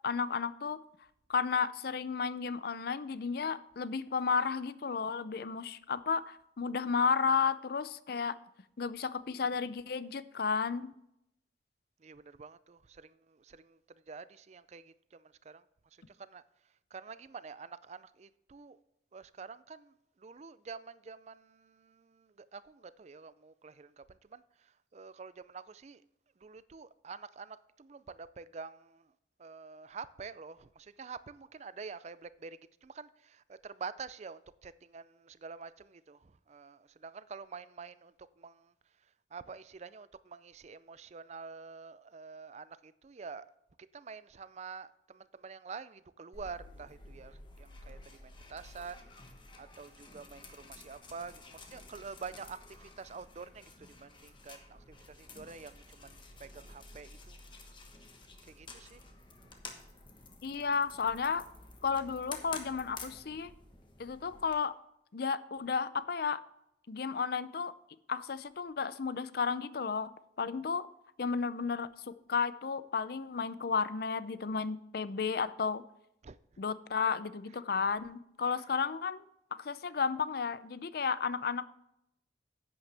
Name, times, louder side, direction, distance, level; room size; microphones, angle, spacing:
voice 1, 0.0-0.8 1.3-8.4 8.8-10.9 60.4-61.4 61.8-63.5 64.0-64.8 65.1-66.4 66.9-67.7 68.1-70.1 70.4-70.9 71.2-75.8 76.6-79.2 79.5-81.6, left 5 dB, 60° left, 0.5 m, -33 dB
voice 2, 12.0-13.1 13.5-13.8 14.1-14.9 15.5-15.6 16.2-16.4 16.9-18.8 19.1-19.9 20.2-24.0 24.3-24.4 24.9-26.0 26.4-29.0 29.4-36.2 36.5-38.1 38.4-38.6 39.3-43.5 43.9-48.0 48.5-49.0 49.6-53.6 54.0-54.8 55.2-57.4 58.6-59.0 76.2-76.4, right 5 dB, 40° right, 0.4 m, -47 dB
sound 1, 46.3-64.6, left 3 dB, 25° left, 1.2 m, -51 dB
10.5 x 8.7 x 3.4 m
head